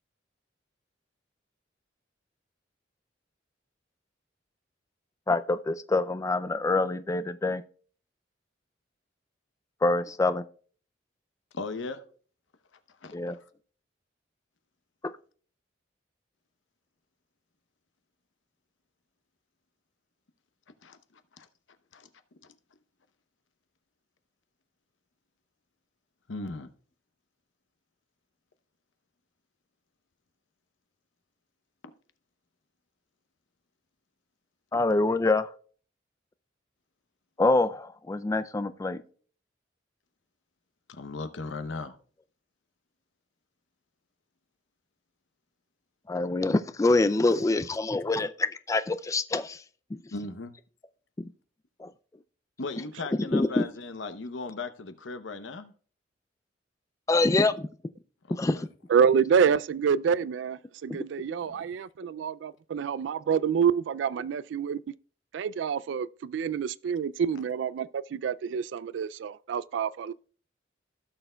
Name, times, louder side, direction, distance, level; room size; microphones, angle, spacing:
voice 1, 5.3-7.6 9.8-10.4 13.1-13.4 34.7-35.5 37.4-39.0 46.1-49.6 51.2-51.3 51.8-51.9 53.3-53.6 57.1-57.7 58.4-58.7 60.9-61.0, left 2 dB, 15° left, 0.3 m, -25 dB
voice 2, 11.5-12.0 13.0-13.4 20.8-21.5 21.9-22.1 22.4-22.5 26.3-26.7 40.9-42.0 50.1-50.5 52.6-55.7 58.3-58.6 61.5-61.7, left 3 dB, 85° left, 0.8 m, -38 dB
voice 3, 58.9-64.8 65.3-70.1, right 7 dB, 70° right, 0.3 m, -27 dB
16.0 x 6.6 x 2.3 m
head